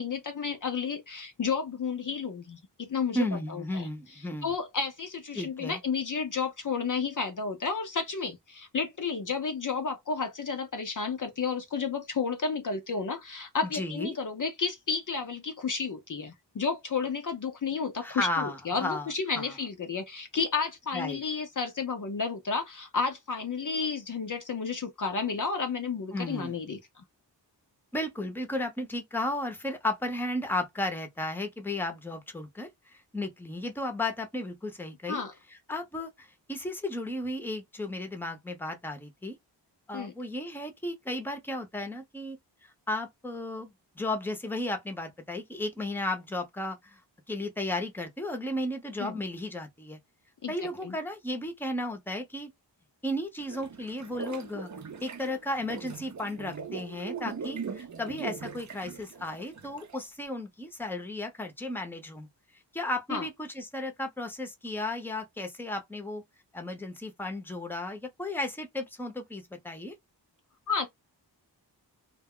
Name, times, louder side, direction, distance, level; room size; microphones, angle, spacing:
voice 1, 0.0-3.9 4.4-27.0 35.1-35.3 39.9-40.1 49.0-49.2 50.4-50.9 63.1-63.3 70.7-70.9, left 5 dB, 45° left, 0.6 m, -32 dB
voice 2, 3.1-4.5 5.3-5.8 13.6-14.1 18.0-19.1 19.4-19.5 20.9-21.2 26.1-26.5 27.9-35.2 35.7-39.4 39.9-42.4 42.9-47.0 47.3-50.0 50.5-52.5 53.0-54.7 55.0-62.3 62.7-66.2 66.5-69.9, left 1 dB, 5° left, 0.7 m, -34 dB
sound 1, 53.4-60.2, right 6 dB, 45° right, 0.6 m, -40 dB
2.2 x 2.0 x 3.6 m
wide cardioid pair, 70°, 43 cm